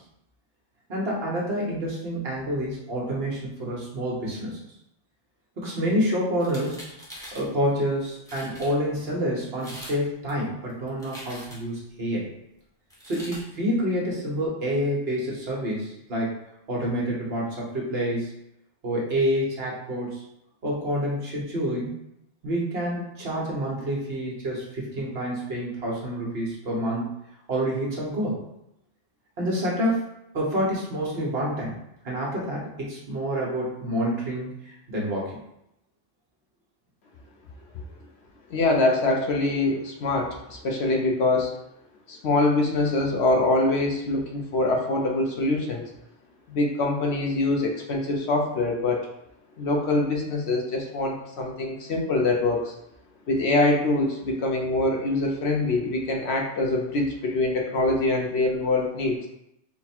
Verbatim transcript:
And the another interesting angle is automation for a small businesses. Because many shop owners, uh, coaches, and online sellers want to save time but don't know how to use A I. So if we create a simple A I-based service like automated WhatsApp replies or A I chatbots or content scheduling, we can charge a monthly fee. Just fifteen clients paying one thousand rupees per month already hits our goal. And the setup effort is mostly one time. And after that, it's more about monitoring than working. Yeah, that's actually smart, especially because small businesses are always looking for affordable solutions. Big companies use expensive software, but local businesses just want something simple that works. With A I tools becoming more user friendly, we can act as a bridge between technology and real world needs.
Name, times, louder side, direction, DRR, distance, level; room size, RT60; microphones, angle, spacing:
voice 1, 0.9-4.6 5.6-6.8 7.3-12.3 13.0-16.3 16.7-18.3 18.8-20.2 20.6-21.9 22.4-27.1 27.5-28.5 29.4-30.0 30.3-31.7 32.0-35.4, equal, 55° right, -3 dB, 1.2 m, -28 dB
sound 1, 6.3-7.5 8.0-8.1 8.3-8.7 9.5-10.0 10.3-11.8 12.9-13.4, equal, 5° left, 0.9 m, -42 dB
voice 2, 38.5-41.6 42.1-45.8 46.5-49.0 49.6-52.7 53.3-59.2, left 2 dB, 65° left, 0 dB, 0.9 m, -24 dB
4.0 x 2.2 x 4.3 m, 0.81 s
omnidirectional pair, 1.3 m